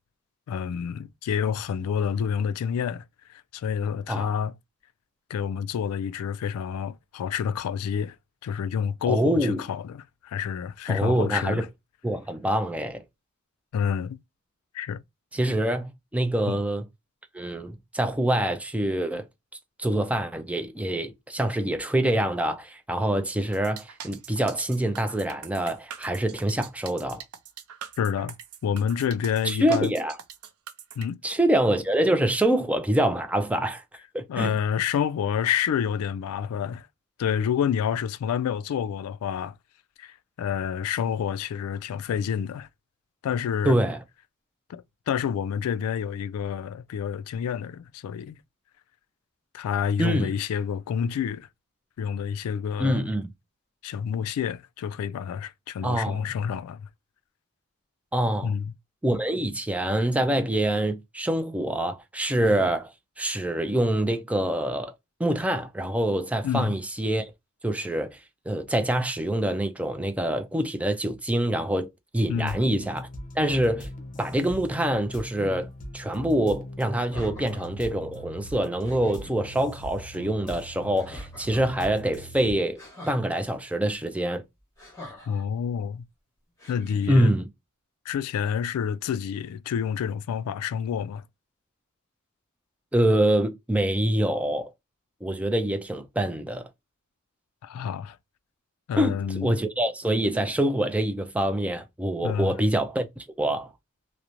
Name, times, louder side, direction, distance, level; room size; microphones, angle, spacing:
voice 1, 0.5-3.0 3.3-4.6 5.3-8.2 8.4-11.7 13.7-14.2 14.7-15.0 16.5-16.6 28.0-28.4 28.6-29.9 31.0-31.2 34.3-36.9 37.2-39.6 40.0-42.7 43.2-43.7 44.7-48.4 49.5-51.5 52.0-53.0 53.8-56.9 58.4-58.7 66.4-66.7 72.3-72.6 85.3-86.1 86.7-87.3 88.1-91.2 97.6-98.2 98.9-99.6 102.2-102.5, left 8 dB, 80° left, 0.3 m, -28 dB
voice 2, 9.1-9.6 10.9-11.7 12.0-13.0 15.3-16.9 17.3-19.3 19.8-27.2 29.4-30.2 31.2-33.8 34.1-34.5 43.7-44.0 50.0-50.3 52.8-53.3 55.8-56.2 58.1-58.5 59.0-62.9 63.2-64.9 65.2-67.3 67.6-68.2 68.5-71.9 72.1-73.1 73.4-73.9 74.2-75.7 75.9-82.8 83.1-84.4 87.1-87.5 92.9-94.7 95.2-96.7 99.0-103.7, right 1 dB, 5° right, 0.3 m, -25 dB
sound 1, 23.5-31.1, right 8 dB, 70° right, 0.5 m, -43 dB
sound 2, 72.4-82.5, left 1 dB, 35° left, 0.6 m, -41 dB
sound 3, 75.4-75.7 76.9-77.7 78.4-78.5 78.8-79.3 80.9-81.7 82.8-83.2 84.8-85.4 86.6-87.2, left 1 dB, 15° left, 1.1 m, -45 dB
2.9 x 2.0 x 2.4 m
head